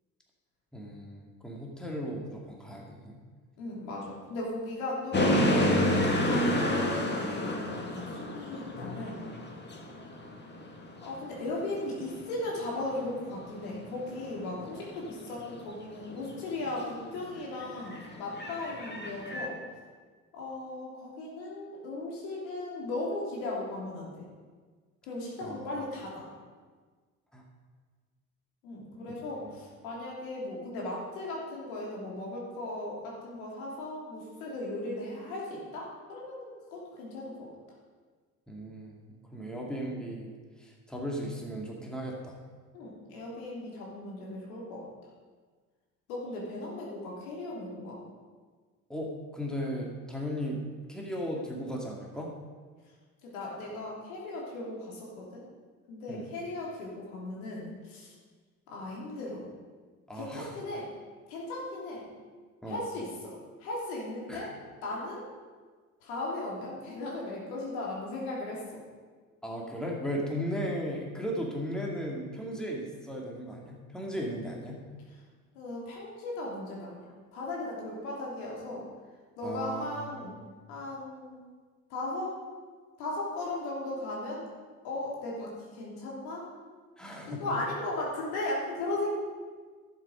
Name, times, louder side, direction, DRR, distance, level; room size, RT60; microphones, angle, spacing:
voice 1, 0.7-3.2 25.4-25.7 27.3-27.4 38.5-38.9 39.3-40.3 40.6-42.3 48.9-50.6 50.9-52.3 56.1-56.3 60.1-60.5 62.6-62.8 64.3-64.5 69.4-74.8 79.4-79.9 87.0-87.4, equal, ahead, -2 dB, 2.5 m, -36 dB
voice 2, 3.6-5.3 6.2-9.3 11.0-19.5 20.3-24.2 25.0-26.3 28.6-37.5 42.7-44.9 46.1-48.0 53.2-55.4 55.9-58.1 58.7-59.4 60.2-60.9 61.3-62.1 62.7-64.5 64.8-65.3 66.0-68.8 75.5-77.0 77.3-78.8 79.4-80.4 80.7-81.4 81.9-82.4 83.0-84.5 84.8-86.5 87.3-89.1, left 2 dB, 75° left, -4 dB, 3.1 m, -37 dB
sound 1, 5.1-12.2 12.4-12.7 12.9-13.7 14.1-15.2 15.5-17.0 17.3-19.5, left 1 dB, 25° left, 1.9 m, -29 dB
12.0 x 7.4 x 5.1 m, 1.5 s
hypercardioid pair, 65°, 43 cm